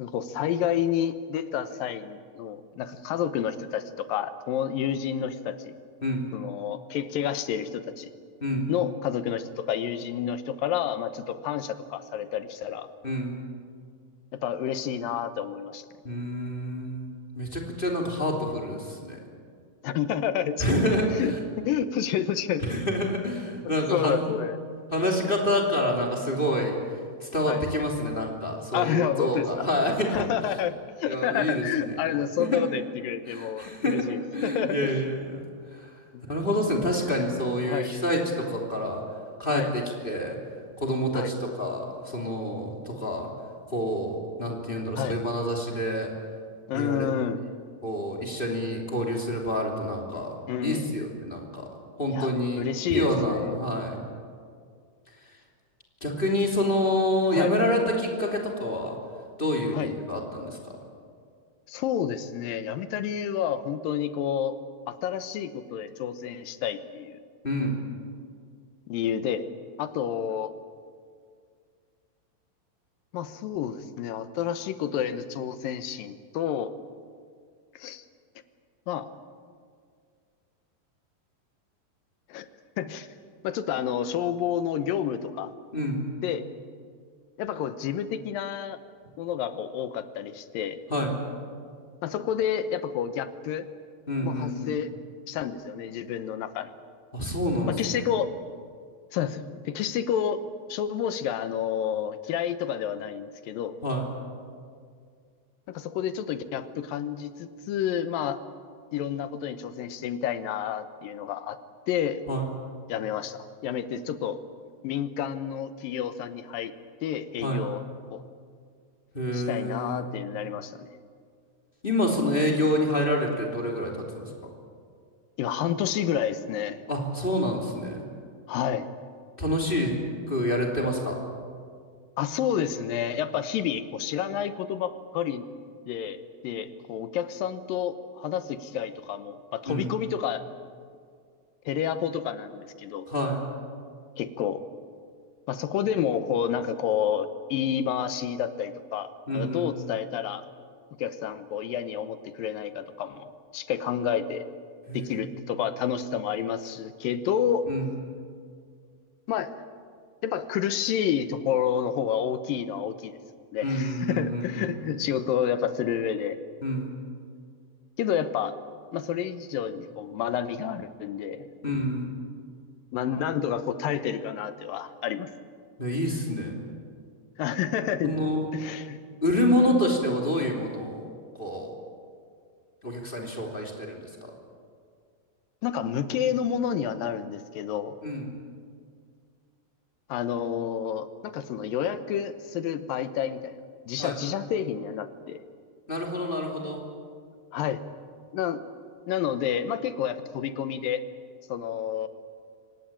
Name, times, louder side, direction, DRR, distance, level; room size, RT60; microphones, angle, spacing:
voice 1, 0.0-5.7 6.3-8.1 8.7-12.9 14.3-15.9 19.8-21.3 21.6-22.6 23.9-24.6 27.5-27.6 28.7-29.6 30.1-35.0 36.1-36.3 37.6-37.9 39.5-39.7 41.1-41.3 44.9-45.2 46.7-47.4 50.5-51.0 52.1-53.6 57.3-57.6 59.7-60.0 61.7-64.6 64.9-67.2 68.9-69.5 69.8-70.5 73.1-76.7 77.8-78.0 78.9-79.1 82.3-82.5 82.8-83.1 83.4-85.5 86.2-86.5 87.4-88.8 89.2-90.8 92.0-93.7 94.2-94.9 95.3-96.7 97.7-98.3 99.1-100.4 100.7-103.8 105.7-108.4 108.9-111.6 111.9-112.2 112.9-114.4 114.8-116.7 117.0-117.8 118.1-118.2 119.3-120.9 125.4-126.8 128.5-128.9 132.2-135.4 135.9-136.2 136.4-140.4 141.7-143.1 144.2-144.6 145.5-150.4 151.0-154.5 154.9-157.6 159.3-159.5 160.2-163.2 163.5-166.4 168.0-168.5 168.9-171.5 172.9-175.3 177.4-178.2 178.5-179.0 185.6-188.0 190.1-193.6 193.9-195.4 197.5-197.8 198.3-198.6 199.1-201.0 201.5-202.1, left 9 dB, 80° left, 12 dB, 2.7 m, -29 dB
voice 2, 13.0-13.4 16.0-19.2 20.6-21.4 22.6-24.3 24.9-26.7 27.2-30.2 31.1-31.9 32.4-32.7 33.3-33.9 34.3-35.4 35.7-35.9 36.3-39.0 39.4-40.4 40.8-43.3 43.7-46.1 46.7-47.1 47.8-51.7 52.0-54.0 56.0-59.0 59.4-60.6 67.4-67.8 85.7-86.0 89.0-89.1 90.9-91.1 94.1-94.7 97.1-98.0 103.8-104.0 112.3-112.5 117.4-117.6 119.1-120.0 121.8-124.5 126.9-128.0 129.4-130.0 130.3-131.2 139.7-139.9 143.1-143.4 149.3-149.7 154.9-155.2 157.7-157.9 163.6-164.7 166.6-167.0 171.6-172.1 175.8-176.6 178.0-178.4 179.2-181.1 181.4-181.7 182.8-184.3 188.0-188.3 194.0-194.1 195.9-196.8, left 1 dB, 15° left, 0 dB, 2.9 m, -27 dB
25.5 x 18.5 x 8.7 m, 2.1 s
omnidirectional pair, 4.1 m